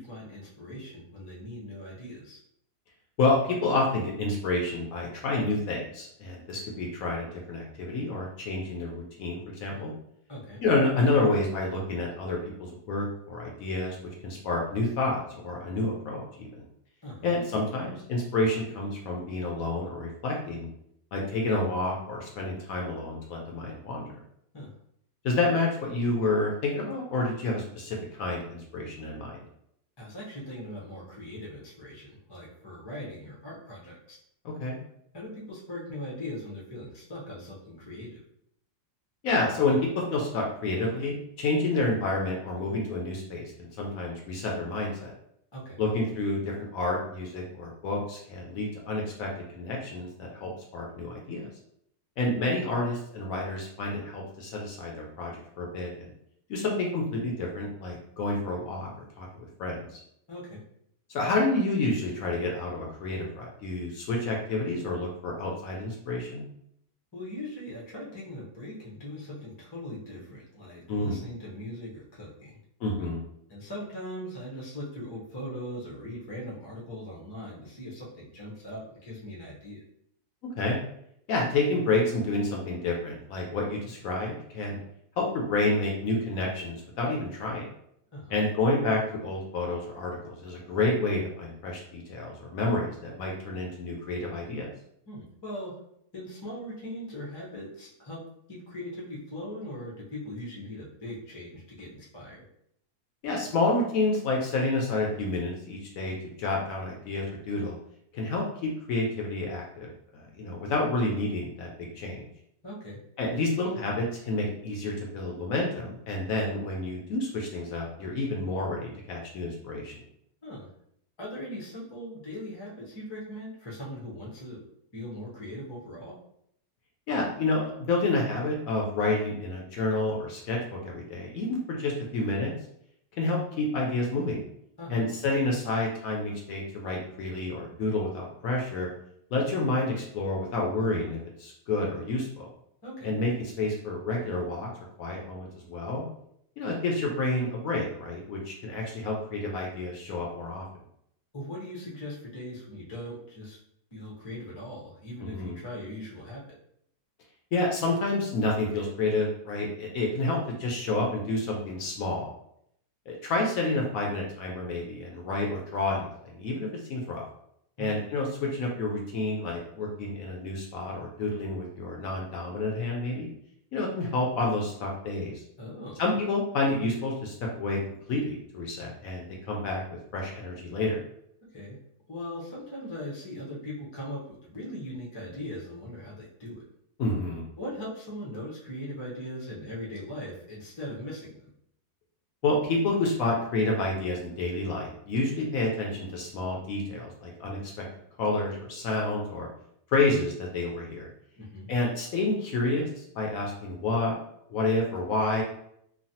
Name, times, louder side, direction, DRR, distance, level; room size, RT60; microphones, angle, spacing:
voice 1, 0.0-2.4 9.7-9.8 10.3-10.6 17.0-17.3 24.5-24.7 30.0-34.2 35.1-38.2 45.5-45.8 60.3-60.6 67.1-72.6 73.5-79.8 88.1-88.4 95.1-95.8 96.1-98.2 98.5-102.4 112.6-113.0 120.4-120.7 121.2-124.6 124.9-126.1 134.8-135.0 142.8-143.1 151.3-153.6 153.9-156.5 167.8-168.1 175.6-176.0 181.5-181.8 182.1-186.6 187.6-191.5 201.4-201.7, left 1 dB, 30° left, -5 dB, 0.5 m, -40 dB
voice 2, 3.2-9.9 10.6-16.6 17.2-20.7 21.1-24.2 25.2-29.4 34.4-34.8 39.2-45.1 45.8-51.5 52.2-55.9 56.5-58.9 59.2-60.0 61.1-66.5 70.9-71.2 72.8-73.2 80.6-80.8 81.3-84.8 85.2-87.6 88.3-94.7 103.2-107.8 108.1-112.3 113.2-120.0 127.1-132.5 133.1-134.4 134.9-138.9 139.3-142.5 143.0-144.7 145.0-146.0 146.6-150.7 155.3-155.6 157.5-162.3 163.1-167.2 167.8-173.3 173.7-175.4 176.0-177.8 178.1-179.8 180.1-181.0 187.0-187.4 192.4-197.8 198.2-199.5 199.9-201.1 201.7-204.2 204.5-205.4, left 2 dB, 70° left, -1 dB, 0.9 m, -29 dB
3.1 x 2.2 x 2.7 m, 0.72 s
omnidirectional pair, 1.7 m